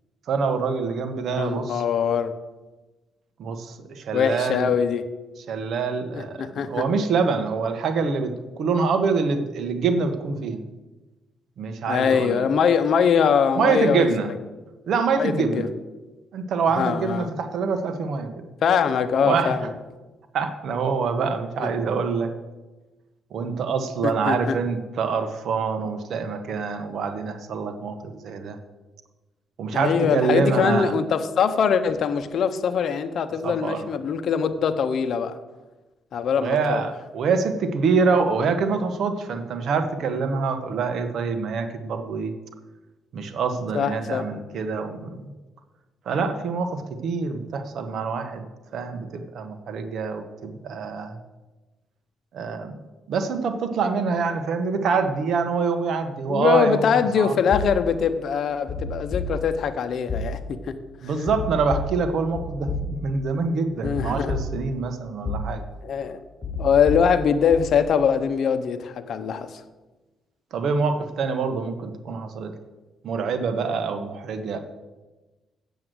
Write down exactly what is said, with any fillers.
فانا والراجل اللي جنبي ده، يا بص نهار! بص وحشة شلال. أوي دي. شلال آه، هو مش لبن، هو الحاجه اللي بتكون لونها ابيض، اللي, اللي الجبنه بتكون فيها. مش عارف اقول أيوه، لك. مَيّة مَيّة ميه مَيّة بس الجبنه. كده. لا، ميه مَيّة الجبنه. الجبنة. انت لو عندك آه، جبنه آه. فتحت اللبن هتلاقي فيه ميه كده. فاهمك، آه، واحنا فاهمك. هو بقى مش عايز اقول لك. وانت اصلا عارف انت قرفان ومش لاقي مكان، وبعدين يحصل لك موقف زي ده ومش عارف أيوه، الحاجات دي كمان تكلمها. وأنت في السفر، أنت المشكلة في السفر يعني أنت هتفضل ماشي سفر. مبلول كده مدة طويلة بقى، عقبال ما وهي تروّح. وهي ست كبيره، وهي كده ما تقصدش، فانت مش عارف تكلمها وتقول لها ايه. طيب ما هي اكيد برضه ايه، مش قصد ان هي صح، صح. تعمل كده و... فلا، في مواقف كتير بتحصل مع الواحد، فاهم، بتبقى محرجه وبتبقى آه بس انت بتطلع منها يعني، فاهمني، بتعدي يعني. هو يوم يعدي، هو اه يوم يبقى بتعدّي وفي صعب. الآخر بتبقى بتبقى ذكرى تضحك عليها يعني. بالظبط، ما انا بحكي لك، هو الموقف ده من زمان جدا، من عشر سنين مثلا ولا حاجه. هو الواحد بيتضايق في ساعتها وبعدين بيقعد يضحك على اللي حصل. طب ايه مواقف تانية برضه ممكن تكون حصلت لك، مرعبه بقى او محرجه؟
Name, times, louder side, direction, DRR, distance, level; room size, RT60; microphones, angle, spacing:
voice 1, 0.3-1.8 3.4-4.7 5.5-10.6 11.6-12.5 13.5-14.3 14.9-15.7 16.3-18.5 19.2-19.6 20.3-22.3 23.3-28.6 29.6-30.9 33.4-33.8 36.4-42.3 43.1-45.3 46.0-48.5 48.7-51.2 52.3-52.7 53.1-57.3 61.0-65.6 70.5-72.5 73.0-74.6, right 5 dB, 65° right, 7 dB, 1.2 m, -25 dB
voice 2, 1.4-2.3 4.1-5.1 6.1-6.9 11.9-14.1 15.2-15.7 16.8-17.3 18.6-19.7 21.6-21.7 24.0-24.6 29.7-35.4 36.1-36.8 43.7-44.2 56.3-60.8 63.8-64.3 65.8-66.2 66.6-69.6, left 7 dB, 60° left, 8 dB, 0.8 m, -22 dB
sound 1, 57.5-58.1 58.7-59.7 60.1-60.7 61.3-63.3 63.8-64.9 65.2-65.9 66.4-67.8, left 2 dB, 30° left, 3.8 m, -31 dB
7.7 x 7.2 x 7.9 m, 1.2 s
cardioid pair, 90°, 0 cm